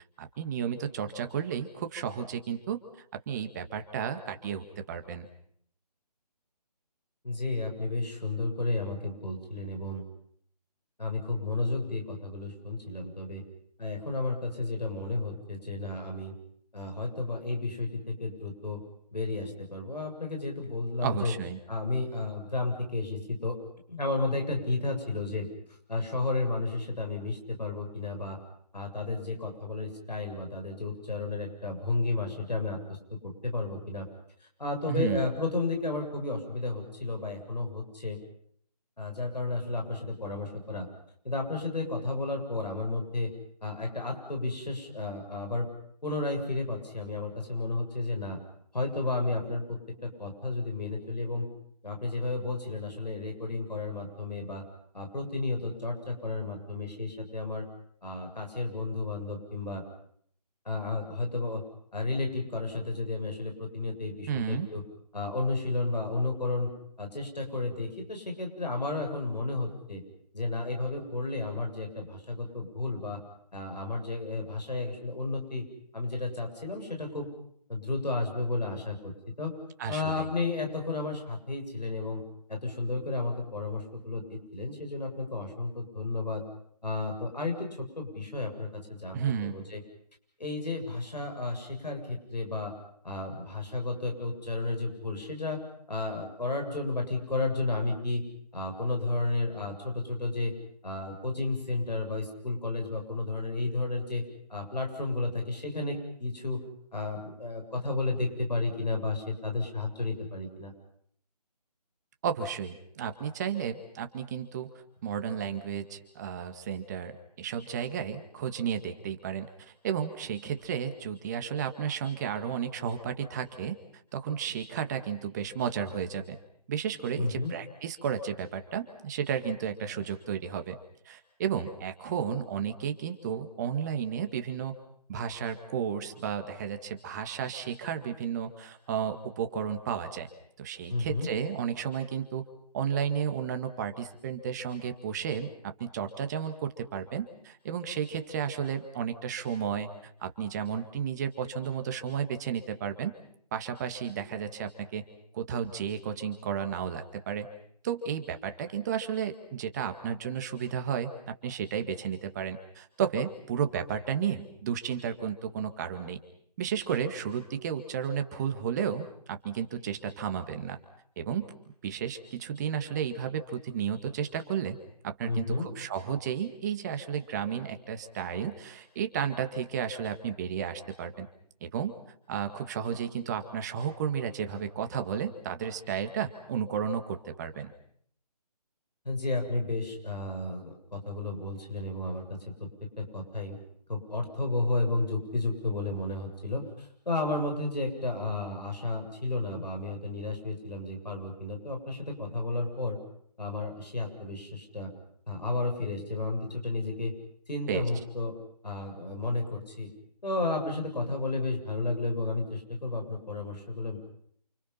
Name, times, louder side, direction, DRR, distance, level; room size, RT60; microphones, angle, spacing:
voice 1, 0.2-2.8 3.1-5.3 21.0-21.6 34.9-35.3 64.3-64.7 79.8-80.3 89.1-89.6 112.2-114.7 115.0-123.8 124.1-126.4 126.7-130.8 131.1-134.8 135.1-140.3 140.6-142.4 142.7-153.1 153.5-155.0 155.3-157.5 157.8-166.2 166.6-170.8 171.2-171.5 171.8-174.8 175.0-181.3 181.6-181.9 182.3-187.7 207.7-207.9, right 8 dB, 25° right, 7 dB, 2.0 m, -33 dB
voice 2, 7.2-10.0 11.0-13.4 13.8-16.3 16.7-18.8 19.1-21.3 21.7-23.6 23.9-25.5 25.9-28.4 28.7-34.1 34.6-38.2 39.0-40.9 41.2-43.3 43.6-45.7 46.0-48.4 48.7-51.5 51.8-54.6 54.9-57.7 58.0-59.8 60.7-61.6 61.9-64.8 65.1-66.7 67.0-70.0 70.3-73.2 73.5-75.7 75.9-77.3 77.7-79.1 79.4-79.5 79.9-82.2 82.5-86.4 86.8-89.8 90.4-92.7 93.0-95.6 95.9-98.2 98.5-100.5 100.8-104.2 104.5-106.6 106.9-110.7 127.2-127.5 140.9-141.3 175.3-175.7 189.0-192.7 193.0-193.6 193.9-203.0 203.4-204.9 205.3-207.1 207.5-208.4 208.6-209.9 210.2-214.0, left 3 dB, 80° left, 3 dB, 7.6 m, -32 dB
28.5 x 28.5 x 5.9 m, 0.66 s
figure-of-eight pair, 155°, 21 cm